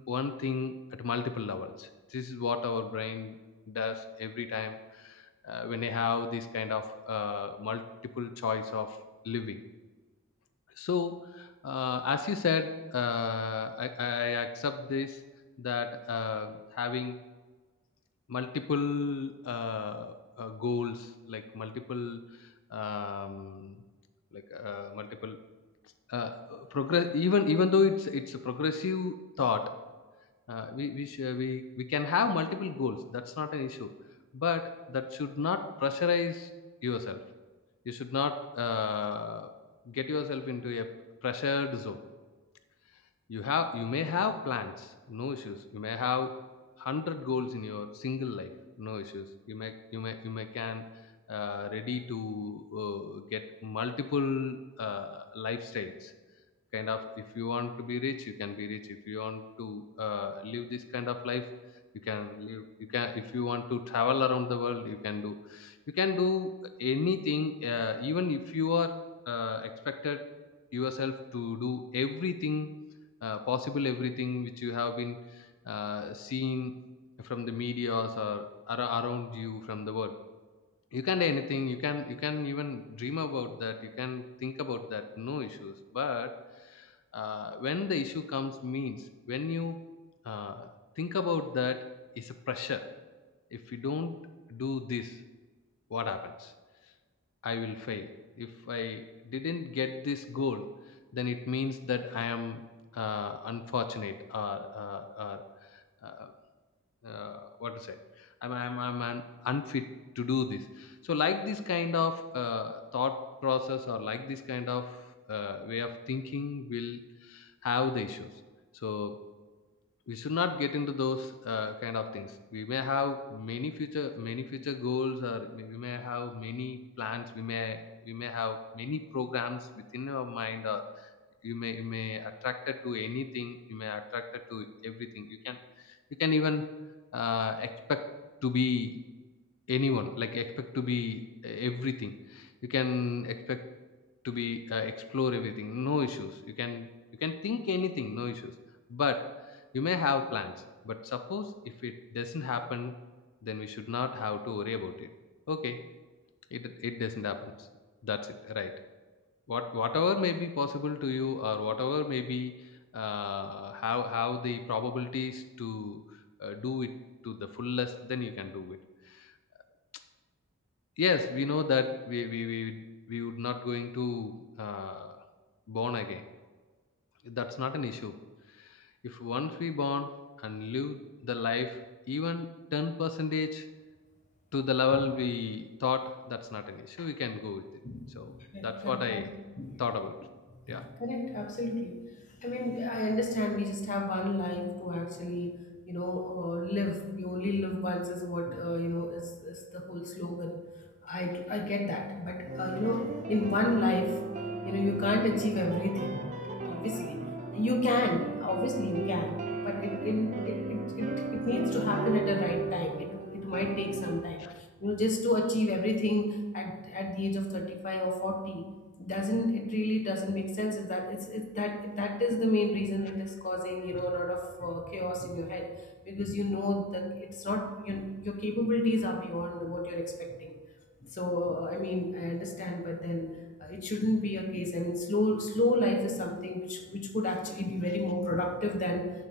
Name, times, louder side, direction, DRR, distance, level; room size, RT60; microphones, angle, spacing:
voice 1, 0.1-3.3 3.7-7.8 8.2-9.0 9.2-9.6 10.8-15.2 15.6-17.2 18.3-23.8 24.3-25.4 26.1-29.8 30.5-33.9 34.3-36.5 36.8-37.2 37.9-39.5 39.9-40.9 41.2-42.0 43.3-46.4 46.8-50.9 51.3-56.1 56.7-61.5 62.0-66.5 66.8-69.0 69.3-70.3 70.7-72.7 73.2-76.7 77.2-80.2 80.9-89.8 90.2-90.7 91.0-92.9 93.5-94.2 94.5-95.2 95.9-96.5 97.4-98.1 98.4-100.7 101.1-102.7 102.9-105.5 105.7-106.3 107.0-109.9 110.2-118.3 118.8-119.2 120.1-131.1 131.4-136.6 137.1-138.1 138.4-139.0 139.7-143.7 144.2-146.9 147.2-148.5 148.9-150.5 150.8-152.9 153.4-155.1 155.5-155.8 156.5-157.7 158.0-158.8 159.5-166.0 166.4-166.9 167.2-168.8 169.1-169.3 171.0-175.2 175.7-176.3 177.2-178.2 178.6-183.7 184.5-187.6 188.2-188.4 188.6-189.3 189.8-190.2 190.7-190.9 214.4-214.5, left 5 dB, 85° left, 10 dB, 0.4 m, -33 dB
voice 2, 187.8-189.3 189.6-189.8 190.7-192.0 192.4-195.6 195.9-200.6 201.0-204.2 204.6-207.3 207.5-218.7 219.0-225.7 226.0-230.6 231.0-233.3 233.6-239.1, left 1 dB, 35° left, 5 dB, 0.9 m, -31 dB
sound 1, 202.5-214.2, right 3 dB, 35° right, 0.6 m, -36 dB
10.5 x 6.6 x 3.6 m, 1.3 s
head